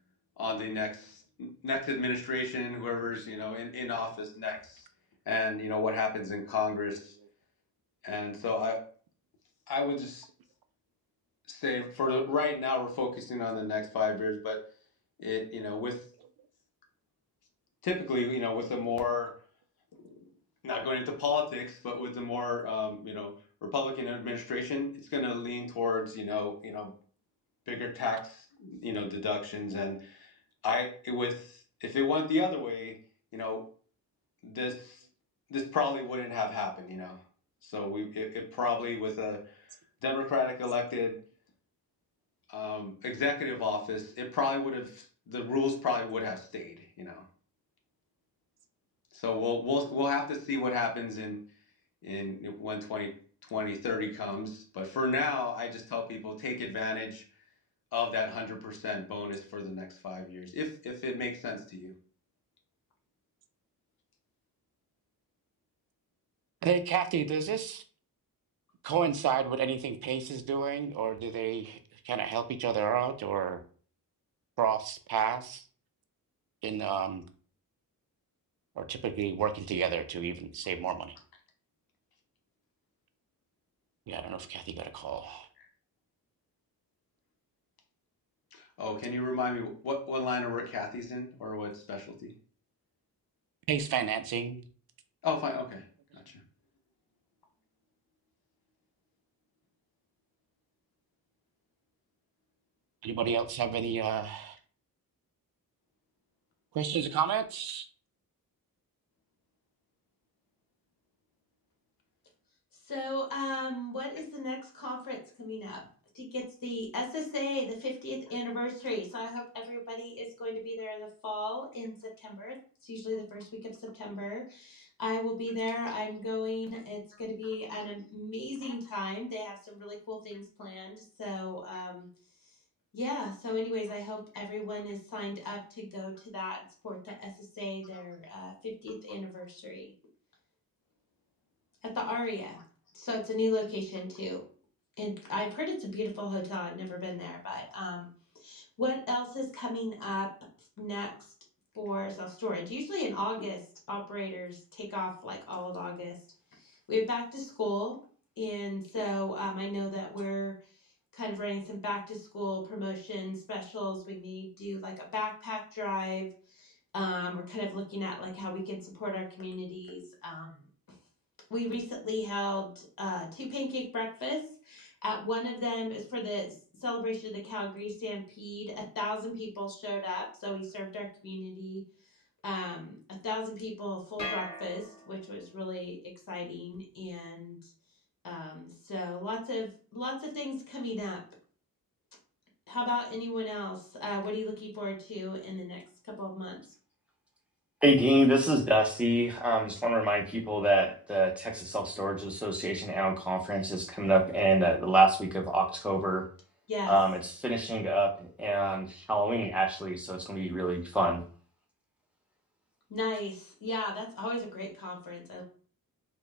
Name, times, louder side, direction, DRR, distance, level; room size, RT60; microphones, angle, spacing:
voice 1, 0.4-4.9 5.3-7.1 8.0-8.8 9.7-10.3 11.5-14.6 15.2-16.0 17.8-19.3 20.6-23.3 23.6-26.9 27.7-30.3 30.6-32.9 33.3-33.6 34.4-35.0 35.5-37.2 37.6-39.4 40.0-41.2 42.5-47.2 49.1-51.4 52.0-53.1 53.5-57.2 57.9-61.9 88.5-92.3 95.2-95.8 96.3-96.4, left 3 dB, 85° left, 3 dB, 0.8 m, -32 dB
voice 2, 66.6-67.8 68.8-71.8 72.0-73.6 74.6-75.6 76.6-77.2 78.8-81.2 84.1-85.5 93.7-94.6 103.0-104.6 106.7-107.8, right 8 dB, 85° right, 9 dB, 0.6 m, -31 dB
voice 3, 112.9-115.8 116.1-122.6 122.8-132.1 132.9-139.9 141.8-142.6 142.9-144.4 145.0-148.1 148.4-150.3 150.8-151.1 151.7-153.6 153.9-156.2 156.5-158.0 158.4-160.6 161.1-170.6 171.5-176.5 176.8-181.8 182.4-187.7 188.2-191.2 192.7-195.8 196.1-196.6 206.7-206.9 212.9-215.4, left 1 dB, 65° left, 1 dB, 1.4 m, -36 dB
sound 1, 184.2-185.6, left 1 dB, 50° left, 1.8 m, -40 dB
voice 4, 197.8-206.2 206.9-211.2, right 1 dB, 5° right, 2 dB, 0.6 m, -27 dB
4.3 x 2.2 x 3.2 m, 0.41 s
wide cardioid pair, 150°, 36 cm